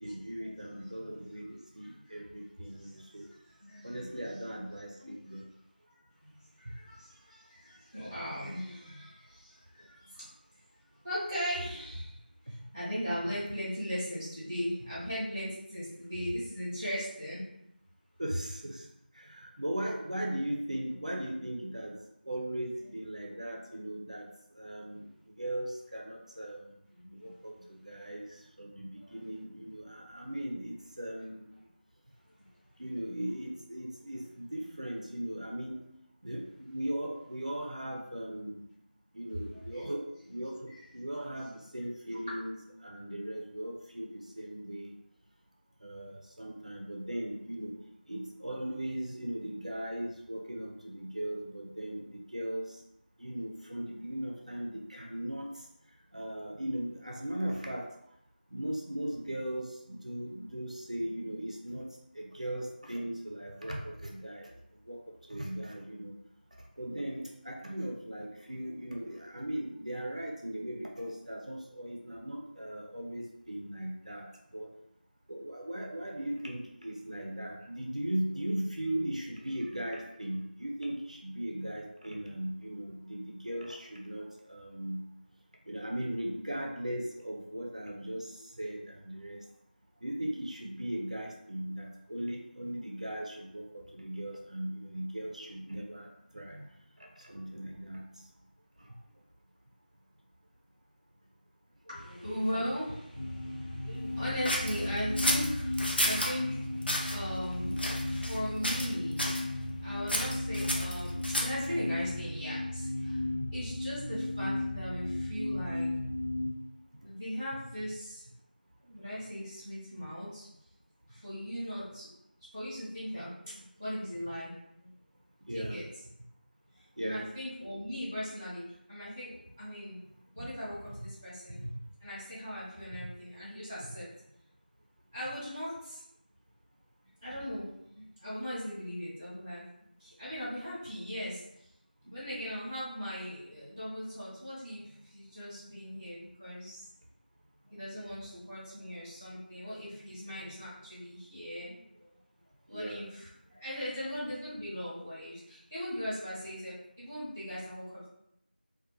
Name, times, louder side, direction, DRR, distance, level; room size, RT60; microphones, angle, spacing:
voice 1, 0.0-3.3 3.8-5.5 9.8-9.9 18.2-18.9 19.1-26.6 27.1-31.5 32.8-35.9 36.2-38.7 39.1-45.0 45.8-47.8 48.1-52.8 53.2-55.7 56.1-57.9 58.5-61.9 62.1-64.5 64.8-66.1 66.8-74.7 75.3-85.0 85.6-89.4 90.0-96.7 97.0-98.0 107.7-108.1 125.5-125.8 127.0-127.3 131.6-131.7 142.0-142.1 152.7-153.0, right 1 dB, 45° right, -1 dB, 0.4 m, -38 dB
voice 2, 0.6-0.9 1.2-1.3 3.6-4.2 5.0-5.4 6.2-6.3 6.6-10.3 11.0-12.2 12.7-17.5 26.6-27.2 39.7-39.9 40.3-40.4 40.7-40.8 42.1-42.2 101.9-113.2 113.5-115.9 117.0-118.2 118.8-120.5 121.1-122.1 122.5-124.9 125.5-125.8 127.0-130.0 130.3-131.6 132.0-134.1 135.1-136.0 137.2-139.6 140.0-141.4 142.1-144.8 145.1-146.8 147.7-151.8 152.7-158.1, equal, 10° left, -14 dB, 0.5 m, -38 dB
sound 1, 103.1-116.5, left 1 dB, 40° left, 0.8 m, -35 dB
sound 2, 104.4-106.3 106.8-107.2 107.8-108.4 108.6-108.9 109.2-109.4 110.1-111.7, equal, 85° left, 0.6 m, -31 dB
2.5 x 2.1 x 2.8 m, 0.77 s
figure-of-eight pair, 175°, 5 cm